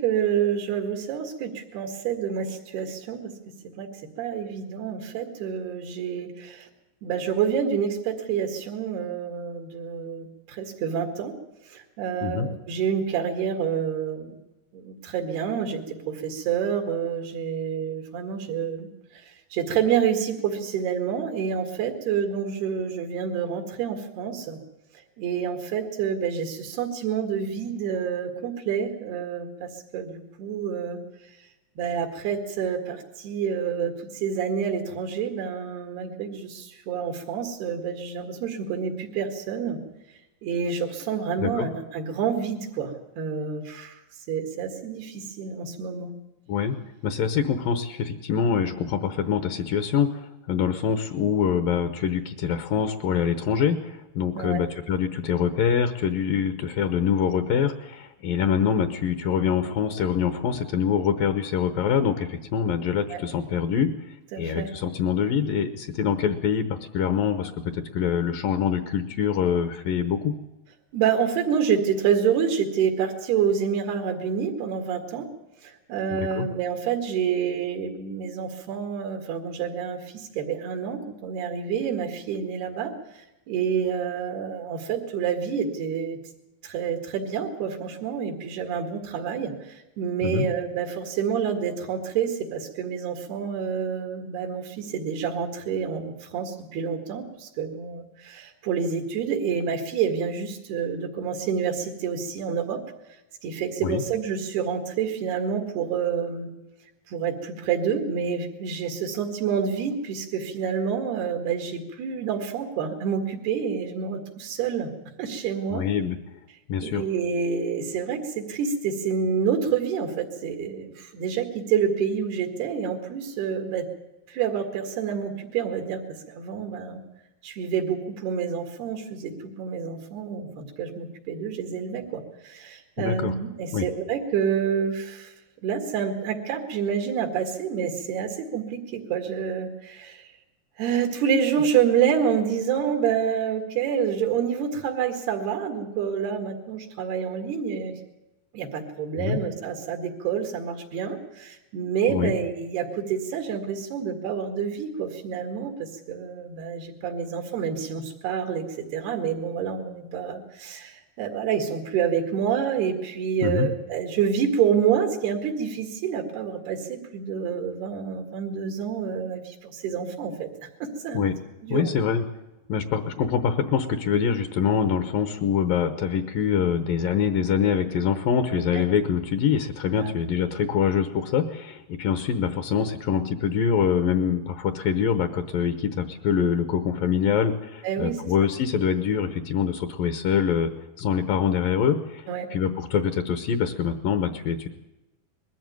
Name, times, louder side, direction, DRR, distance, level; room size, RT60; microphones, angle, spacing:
voice 1, 0.0-3.3 3.8-3.9 4.2-6.7 7.0-11.3 11.7-14.3 14.7-18.9 19.1-24.6 25.2-31.0 31.8-39.8 40.4-44.0 44.3-46.1 54.4-54.6 63.1-63.2 64.3-64.7 70.9-75.3 75.6-86.2 86.6-102.8 103.4-106.5 107.1-114.9 115.2-115.8 116.8-123.9 124.3-127.0 127.4-135.3 135.6-140.3 140.8-148.0 148.5-171.3 171.6-171.9 178.7-178.8 180.0-180.1 187.8-188.3 192.3-192.5, right 7 dB, 85° right, 3 dB, 4.0 m, -28 dB
voice 2, 47.0-63.9 64.4-70.4 76.1-76.5 90.2-90.5 103.8-104.0 115.7-116.2 116.7-117.0 133.0-133.3 133.7-133.9 149.2-149.4 152.1-152.3 163.4-163.7 171.1-171.3 171.7-172.2 172.7-190.7 191.0-194.7, left 7 dB, 70° left, 9 dB, 2.6 m, -24 dB
21.0 x 14.0 x 9.3 m, 0.98 s
omnidirectional pair, 4.4 m